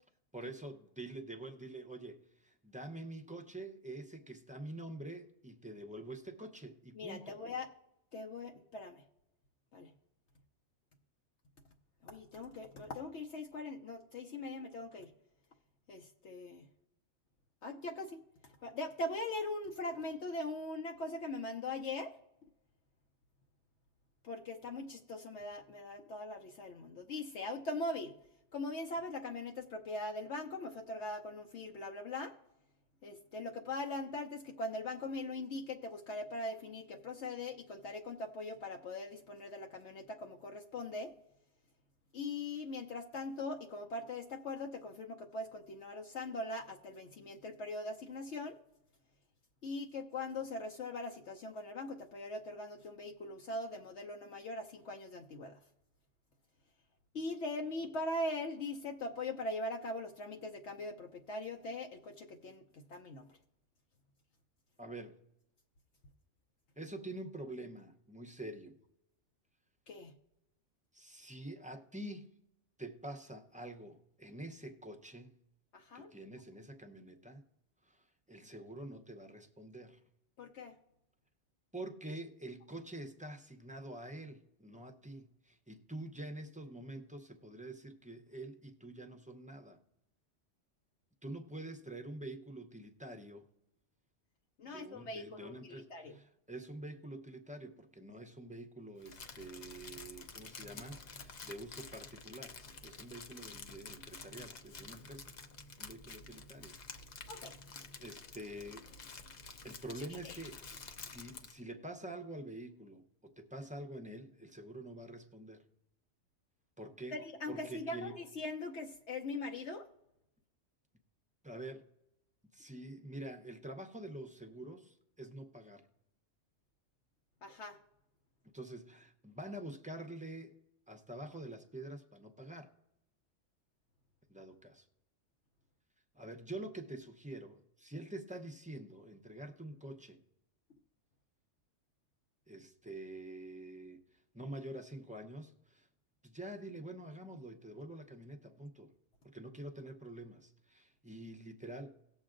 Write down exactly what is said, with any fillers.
Por eso dile, devuelve, dile, oye, dame mi coche, ese que está a mi nombre, y te devuelvo este coche. Y Mira, te punto. voy a, te voy, espérame, vale. Oye, tengo que, tengo que ir seis cuarenta, no, seis y media me tengo que ir. Este, ah, ya casi. Te, te voy a leer un fragmento de una cosa que me mandó ayer, porque está muy chistoso, me da, me da toda la risa del mundo. Dice, automóvil. Como bien sabes, la camioneta es propiedad del banco, me fue otorgada con un F I R, bla, bla, bla. Este, lo que puedo adelantarte es que cuando el banco me lo indique, te buscaré para definir qué procede y contaré con tu apoyo para poder disponer de la camioneta como corresponde. Y mientras tanto, y como parte de este acuerdo, te confirmo que puedes continuar usándola hasta el vencimiento del periodo de asignación y que cuando se resuelva la situación con el banco, te apoyaré otorgándote un vehículo usado de modelo no mayor a cinco años de antigüedad. Y de mí para él, dice, tu apoyo para llevar a cabo los trámites de cambio de propietario del coche que, tiene, que está a mi nombre. A ver, eso tiene un problema muy serio. ¿Qué? Si a ti te pasa algo en ese coche Ajá. que tienes, en esa camioneta, el seguro no te va a responder. ¿Por qué? Porque el coche está asignado a él, no a ti. Y tú ya en estos momentos se podría decir que él y tú ya no son nada. Tú no puedes traer un vehículo utilitario. No es un, un vehículo utilitario. Es un vehículo utilitario porque no es un vehículo, este, ¿cómo se llama? De uso particular. Es un vehículo de, de empresarial, es de una empresa, un vehículo utilitario. Okay. Este, el problema es que Si, si le pasa algo al vehículo o te pasa algo en él, el seguro no va a responder. ¿Por qué? Pero, aunque Porque sigamos el, diciendo que es, es mi marido. A ver, si, mira, el trabajo de los seguros es no pagar. Ajá. Entonces, van a buscarle hasta abajo de las piedras para no pagar, en dado caso. A ver, yo lo que te sugiero, si él te está diciendo entregarte un coche este, no mayor a cinco años, pues ya dile, bueno, hagámoslo y te devuelvo la camioneta, punto, porque no quiero tener problemas. Y literal,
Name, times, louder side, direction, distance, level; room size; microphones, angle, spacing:
voice 1, 0.3-7.4 64.8-65.2 66.8-68.8 70.9-72.3 72.8-75.4 75.9-77.4 77.8-80.0 81.7-89.8 91.2-93.5 94.6-105.3 105.8-106.8 108.0-108.9 109.6-110.6 111.0-115.6 116.8-117.2 117.5-118.2 121.4-121.8 122.5-125.8 128.5-130.5 130.9-132.7 134.3-134.8 136.1-140.2 142.5-144.0 144.3-145.9 146.2-148.9 149.2-152.0, right 1 dB, 10° right, 0.6 m, -47 dB
voice 2, 6.9-7.7 8.1-9.0 9.7-9.9 12.0-15.1 15.9-16.7 17.6-18.2 18.6-22.1 24.2-28.1 28.5-32.3 33.0-41.1 42.1-48.6 49.6-55.6 57.1-63.3 69.9-70.1 75.7-76.1 80.4-80.8 94.6-96.2 107.3-107.6 110.0-110.4 117.1-119.9 127.4-127.8, left 2 dB, 75° left, 1.0 m, -41 dB
Crumpling crinkling, 99.0-111.6, left 4 dB, 50° left, 0.6 m, -50 dB
18.5 x 7.1 x 2.5 m
omnidirectional pair, 1.2 m